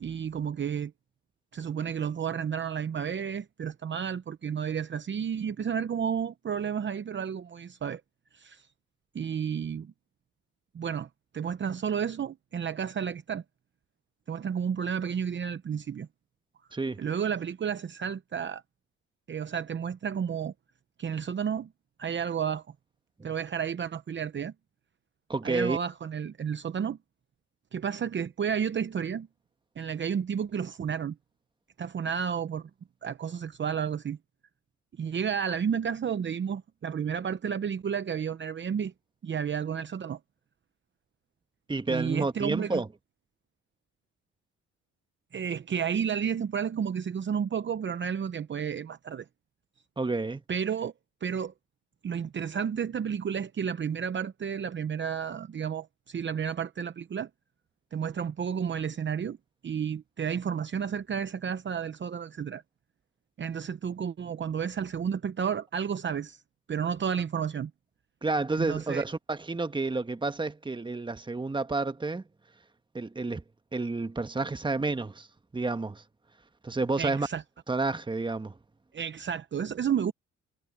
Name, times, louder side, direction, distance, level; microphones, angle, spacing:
voice 1, 0.0-0.9 1.5-8.0 8.3-8.7 9.1-9.9 10.7-13.4 14.3-16.1 17.0-18.6 19.3-20.5 21.0-21.7 22.0-22.6 23.2-24.5 25.4-27.0 27.7-29.3 29.8-31.2 31.8-32.7 33.0-34.2 35.0-38.9 39.2-40.2 41.9-42.8 45.3-49.2 50.5-50.9 51.2-51.5 52.0-57.3 57.9-59.4 59.6-62.6 63.4-66.4 66.7-67.7 68.6-69.0 77.0-77.4 78.9-80.1, right 7 dB, 40° right, 0.8 m, -31 dB
voice 2, 16.7-17.0 23.2-23.3 25.3-25.8 41.7-42.9 50.0-50.4 68.2-72.2 72.9-73.4 73.7-75.3 75.5-76.0 76.6-77.3 77.7-78.5, right 3 dB, 15° right, 1.3 m, -30 dB
cardioid pair, 90°, 30 cm